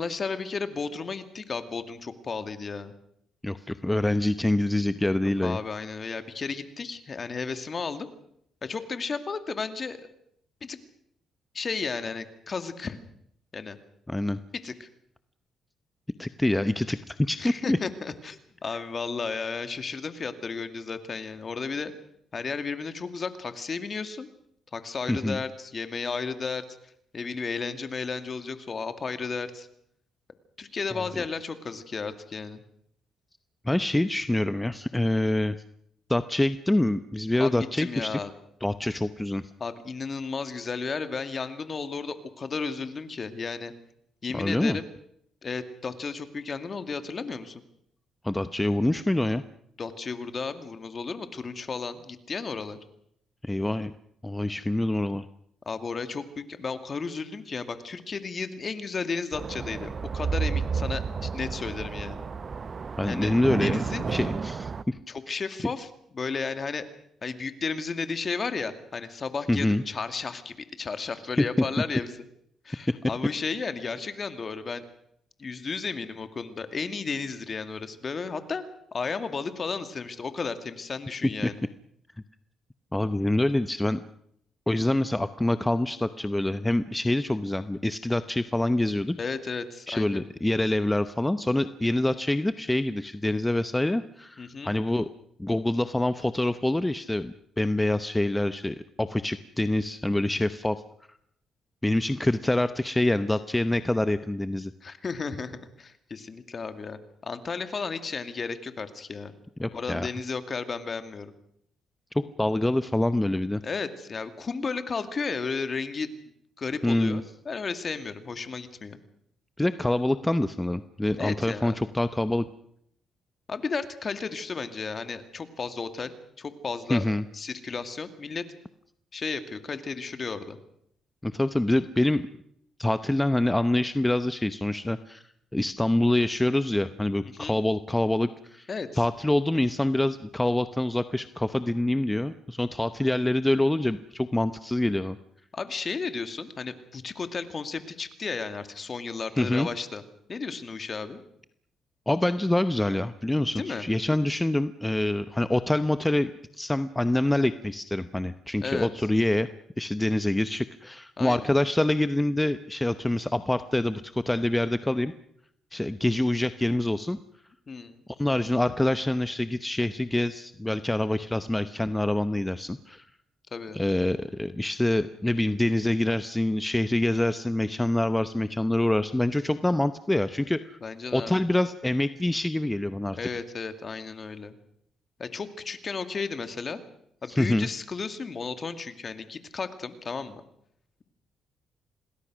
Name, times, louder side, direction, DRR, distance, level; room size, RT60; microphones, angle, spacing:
voice 1, 0.0-2.9 5.2-8.1 8.6-10.1 10.6-10.8 11.5-13.0 13.5-13.8 14.6-14.9 17.4-21.9 22.3-24.3 24.7-26.6 27.1-29.7 30.6-32.6 37.4-38.3 39.6-43.7 44.2-44.9 45.4-47.6 49.8-52.8 55.7-62.3 63.1-63.3 63.6-64.1 65.1-65.9 66.1-66.8 67.2-72.2 72.6-74.8 75.4-78.6 78.9-81.6 89.2-90.2 94.4-94.7 104.8-109.3 109.7-111.3 113.6-116.1 116.6-119.0 121.2-121.7 123.5-126.1 126.4-127.0 127.3-128.4 129.1-130.6 137.2-137.6 138.7-139.0 145.5-150.0 150.3-151.2 153.6-153.8 158.6-158.9 161.2-161.5 167.7-168.0 173.5-173.8 180.8-181.3 183.1-184.6 185.2-186.8 187.2-190.4, left 4 dB, 40° left, 10 dB, 2.4 m, -33 dB
voice 2, 3.4-5.6 14.1-14.4 16.2-17.8 25.1-25.4 31.1-31.2 33.6-35.6 36.1-38.2 38.6-39.5 44.3-44.8 48.2-49.4 53.4-53.9 54.2-55.3 63.0-63.8 64.1-65.2 69.5-69.8 71.4-71.6 81.4-81.5 82.9-84.0 84.7-89.2 89.9-95.1 95.4-100.8 101.8-104.7 109.6-110.1 112.1-113.6 116.8-117.2 119.6-122.4 126.9-127.2 131.2-132.3 132.8-138.7 139.0-145.2 149.4-149.7 152.1-159.5 159.8-165.1 165.7-167.2 168.2-173.1 173.7-180.8 181.1-183.2 187.3-187.7, left 1 dB, 10° left, 12 dB, 0.9 m, -26 dB
sound 1, 59.3-64.8, right 5 dB, 40° right, 1.0 m, -31 dB
27.0 x 20.0 x 6.3 m, 0.71 s
cardioid pair, 90°, 0 cm